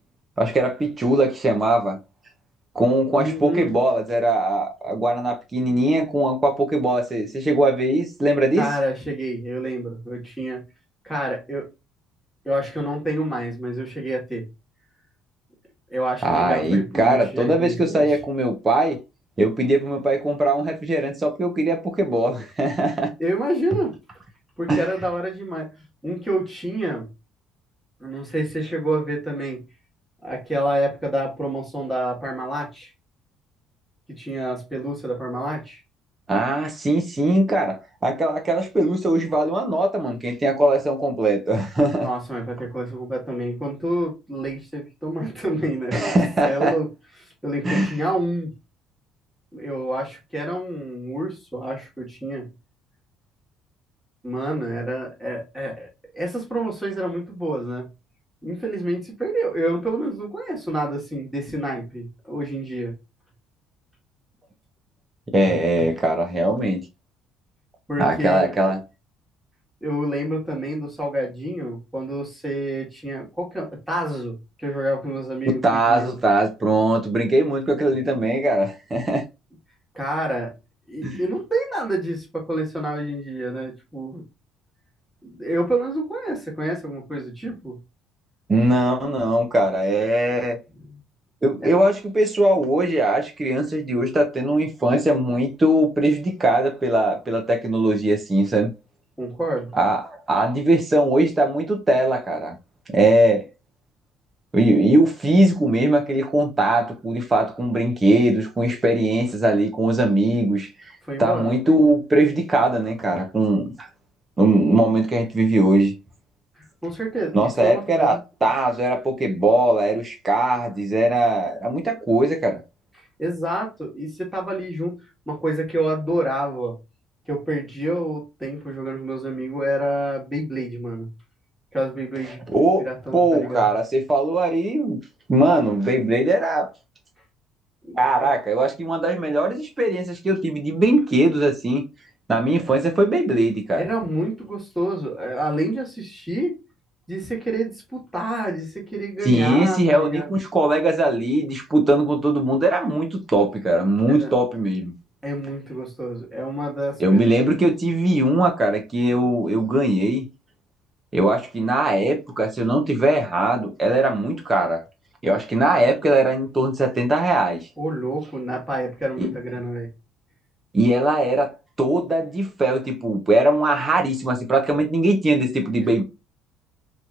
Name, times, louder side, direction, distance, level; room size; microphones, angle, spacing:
voice 1, 0.4-2.0 2.7-8.7 16.2-19.0 19.4-23.1 24.7-24.8 36.3-42.1 45.9-46.7 47.6-47.9 65.3-66.8 68.0-68.8 75.5-79.2 81.0-81.2 88.5-90.6 91.4-98.7 99.7-102.6 102.9-103.5 104.5-110.9 111.2-113.9 114.4-115.9 117.3-122.6 132.5-132.9 133.1-135.0 135.3-136.7 138.0-141.8 142.3-143.8 149.2-154.9 157.0-160.2 161.1-164.8 165.2-167.6 169.2-169.3 170.7-176.0, right 1 dB, 20° right, 0.7 m, -20 dB
voice 2, 3.2-3.7 8.6-10.6 11.0-11.7 12.4-14.5 15.9-18.0 23.2-24.0 24.6-25.7 26.0-27.1 28.0-29.6 30.2-32.9 34.1-35.8 42.0-46.1 46.4-46.9 47.2-48.5 49.5-52.5 54.2-57.9 58.4-62.9 67.9-68.5 69.8-76.2 79.9-80.5 80.9-84.2 85.2-87.8 90.9-91.0 91.6-91.7 99.2-99.7 111.0-111.5 116.6-118.2 123.2-126.8 127.3-131.1 131.7-132.4 132.8-133.7 137.8-138.4 142.7-142.8 143.8-146.6 147.1-150.3 154.1-154.3 155.2-157.3 167.8-169.9, right 1 dB, ahead, 1.6 m, -28 dB
3.1 x 2.8 x 2.4 m
cardioid pair, 130°, 0 cm